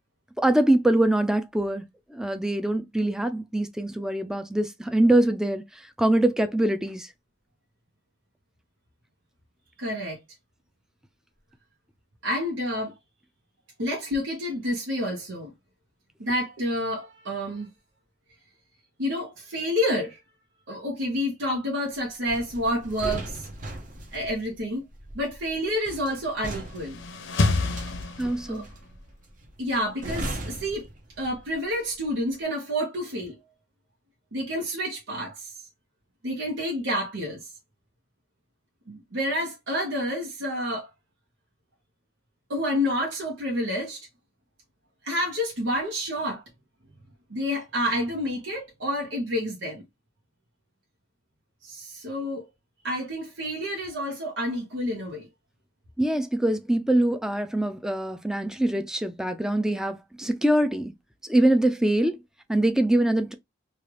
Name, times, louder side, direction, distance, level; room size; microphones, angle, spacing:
voice 1, 0.4-1.8 2.1-5.6 6.0-7.1 28.2-28.7 56.0-60.9 61.3-62.2 62.5-63.3, right 1 dB, 5° right, 0.4 m, -23 dB
voice 2, 9.8-10.2 12.2-12.9 13.8-15.5 16.2-17.7 19.0-20.2 20.7-23.4 24.1-24.8 25.1-27.0 28.5-28.7 29.6-30.9 31.2-33.4 34.3-35.5 36.2-37.5 38.9-40.9 42.5-44.1 45.0-46.4 47.3-49.8 51.6-52.4 52.8-55.3, equal, 90° right, 0.9 m, -29 dB
sound 1, 22.3-31.6 31.9-32.2, right 1 dB, 45° right, 0.8 m, -38 dB
sound 2, 26.4-28.8, left 3 dB, 75° left, 0.6 m, -28 dB
3.2 x 2.4 x 2.9 m
head